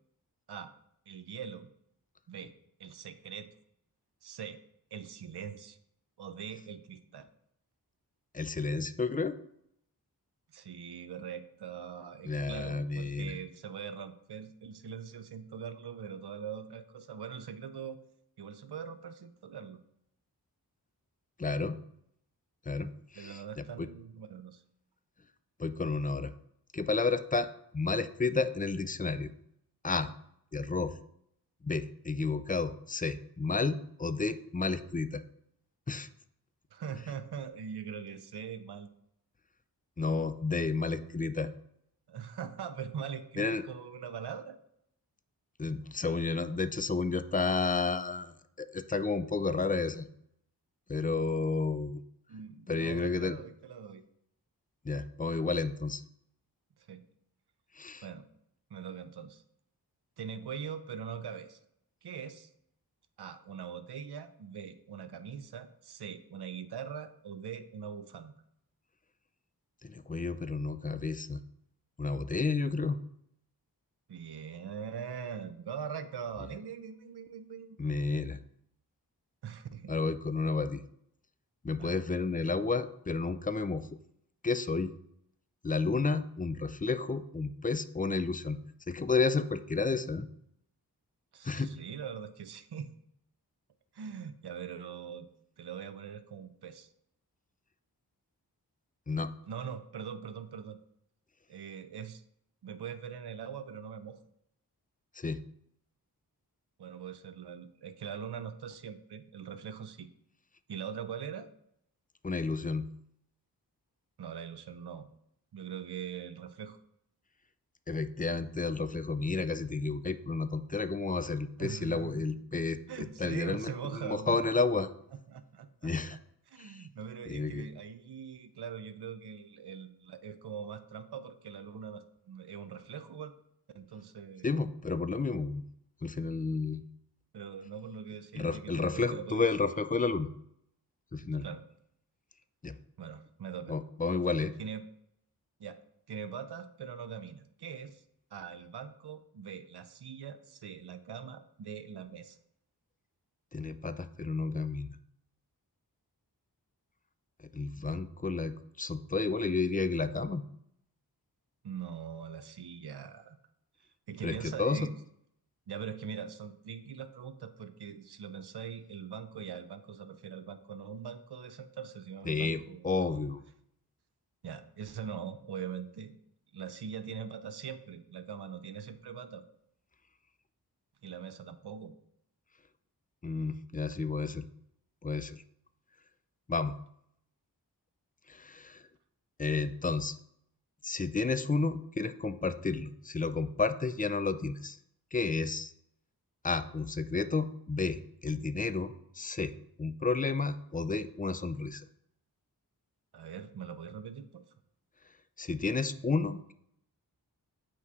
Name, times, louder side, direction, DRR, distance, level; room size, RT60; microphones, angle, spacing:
voice 1, 1.1-1.7 2.3-2.5 2.8-3.5 4.2-4.6 4.9-5.8 6.2-7.3 10.5-18.0 18.4-19.8 23.2-24.6 36.7-38.9 42.1-44.6 52.3-54.0 56.8-57.0 58.0-58.3 58.7-59.4 60.2-61.6 62.0-62.5 63.2-68.3 74.1-77.8 79.4-80.0 81.8-82.0 91.3-92.9 93.9-95.3 95.6-96.9 99.5-100.8 101.5-102.2 102.6-104.2 106.8-110.1 110.7-111.5 114.2-115.1 115.5-116.8 121.6-122.2 122.9-124.6 125.3-126.2 126.5-133.3 133.7-134.5 137.3-139.5 141.4-141.6 143.0-143.8 144.6-144.8 145.6-145.8 146.1-148.0 148.3-152.4 161.6-163.4 164.1-165.0 165.7-173.2 174.4-176.2 176.5-179.4 181.0-181.9 203.1-204.4, right 7 dB, 75° right, 11 dB, 0.6 m, -42 dB
voice 2, 8.3-9.4 12.2-13.4 21.4-21.8 22.7-23.9 25.6-26.3 26.7-27.5 27.7-29.3 29.8-30.1 30.5-30.9 31.6-35.2 35.9-36.1 40.0-41.5 43.4-43.6 45.6-50.0 50.9-52.0 52.7-53.4 54.8-56.0 57.8-58.0 69.8-71.4 72.0-73.0 77.8-78.4 79.9-80.8 81.6-83.9 84.4-84.9 85.6-88.6 88.9-90.3 91.4-91.7 99.1-99.3 105.2-105.4 112.2-112.9 117.9-124.9 125.8-126.2 126.6-126.9 127.3-127.7 134.4-135.6 136.0-136.8 138.3-140.3 141.1-141.5 142.6-142.8 143.7-144.5 153.5-155.0 157.5-160.4 164.2-164.8 172.3-173.4 183.2-184.5 185.0-185.4 186.5-186.7 188.3-188.8 189.4-190.2 190.8-194.8 195.1-195.7 196.4-201.8 205.4-206.5, left 4 dB, 20° left, 11 dB, 0.4 m, -31 dB
8.2 x 3.0 x 4.7 m, 0.72 s
wide cardioid pair, 50°, 40 cm